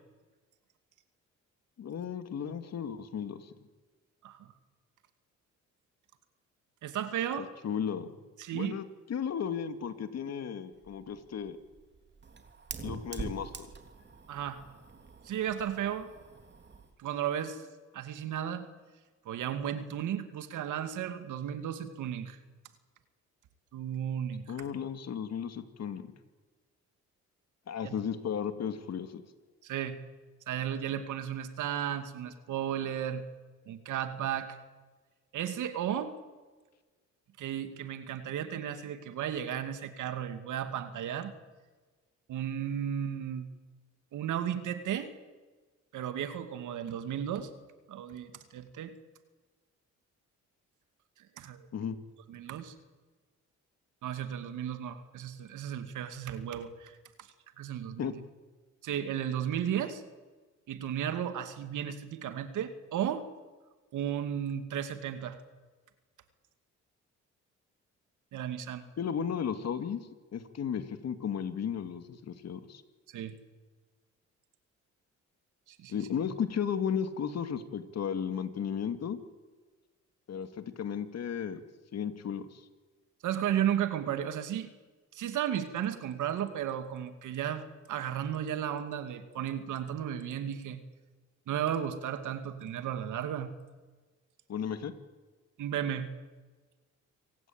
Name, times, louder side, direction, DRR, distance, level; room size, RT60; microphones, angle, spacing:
voice 1, 1.8-3.5 7.4-8.1 8.5-11.6 12.8-13.7 24.5-26.1 27.7-29.2 51.7-52.0 58.0-58.1 69.0-70.0 70.3-72.8 75.9-79.2 80.3-81.6 81.9-82.6 94.5-94.9, left 7 dB, 60° left, 9 dB, 2.4 m, -34 dB
voice 2, 6.8-7.5 8.4-8.8 14.3-14.6 15.2-16.1 17.0-17.6 17.9-18.7 19.3-22.4 23.7-24.6 27.8-27.9 29.6-30.0 30.5-33.2 33.7-34.6 35.3-36.1 37.4-41.3 42.3-43.4 44.1-45.1 45.9-47.5 47.9-48.9 51.2-51.7 52.3-52.7 54.0-57.3 57.6-58.2 58.8-60.0 60.7-63.3 63.9-65.4 68.3-68.8 73.1-73.3 75.7-76.0 83.2-84.7 85.1-90.8 91.5-93.5 95.6-96.1, right 9 dB, 80° right, 9 dB, 2.5 m, -34 dB
Fire, 10.7-16.9, right 4 dB, 35° right, 3.1 m, -45 dB
27.0 x 17.5 x 8.9 m, 1.3 s
cardioid pair, 90°, 30 cm